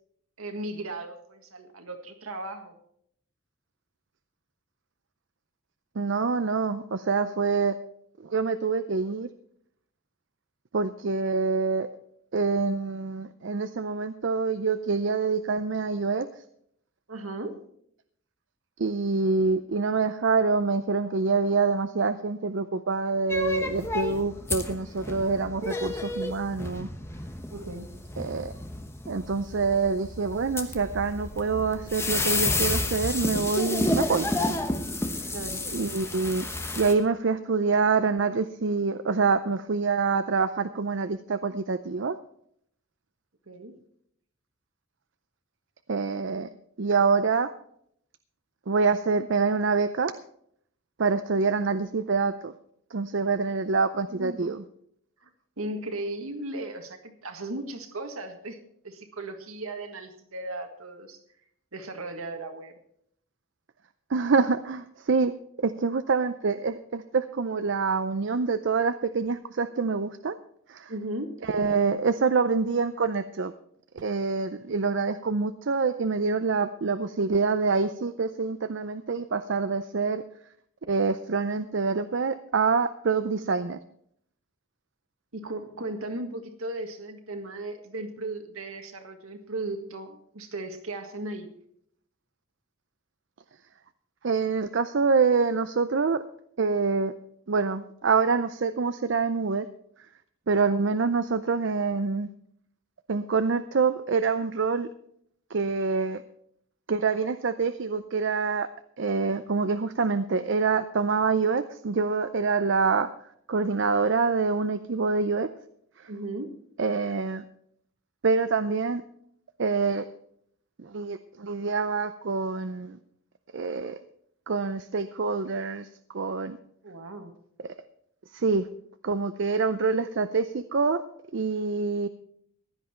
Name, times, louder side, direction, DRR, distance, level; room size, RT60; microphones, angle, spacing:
voice 1, 0.4-2.8 17.1-17.6 27.5-27.9 35.3-35.6 43.5-43.8 54.1-54.5 55.2-55.3 55.6-58.6 58.8-61.2 61.7-62.8 70.9-71.4 85.3-91.5 116.1-116.5 126.8-127.3, right 2 dB, 90° right, 6 dB, 1.8 m, -36 dB
voice 2, 6.0-7.8 8.2-9.3 10.7-11.9 12.3-16.3 18.8-26.9 28.2-28.5 29.1-34.5 35.2-35.3 35.7-36.4 36.8-42.2 45.9-46.5 46.8-47.5 48.7-50.1 51.0-52.5 52.9-54.6 64.1-65.3 65.6-70.4 70.7-70.9 71.4-73.5 73.9-80.2 80.9-83.8 94.2-96.2 96.6-97.1 97.5-99.7 100.5-102.3 103.1-104.9 105.5-106.2 106.9-108.7 109.0-113.1 113.5-115.5 116.0-116.1 116.8-117.4 118.2-119.0 119.6-120.1 120.8-123.0 123.5-124.0 124.5-126.6 128.3-128.7 129.0-131.0 131.3-132.1, right 4 dB, 60° right, 11 dB, 0.5 m, -26 dB
sound 1, 23.3-36.9, left 2 dB, 10° left, 1.1 m, -31 dB
15.5 x 11.0 x 4.4 m, 0.69 s
head